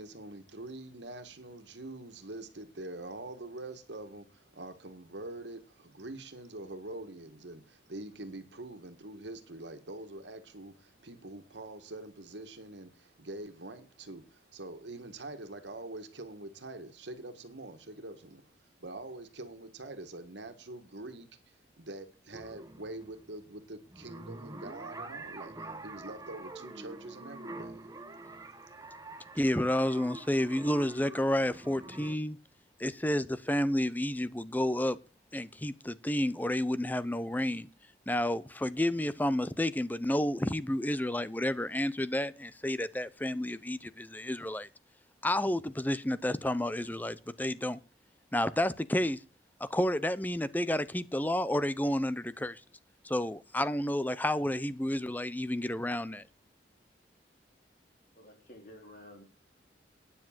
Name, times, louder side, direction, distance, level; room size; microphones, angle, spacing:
voice 1, 0.0-18.5 18.8-27.9, right 2 dB, 80° right, 1.8 m, -45 dB
sound 1, 22.3-32.2, right 2 dB, 20° right, 1.0 m, -46 dB
voice 2, 29.3-32.4 32.8-35.0 35.3-37.7 38.1-44.7 45.2-47.8 48.3-49.2 49.6-52.6 53.0-56.2, left 1 dB, 10° left, 0.6 m, -30 dB
voice 3, 58.2-59.2, left 1 dB, 50° left, 4.0 m, -51 dB
9.7 x 7.6 x 7.4 m
head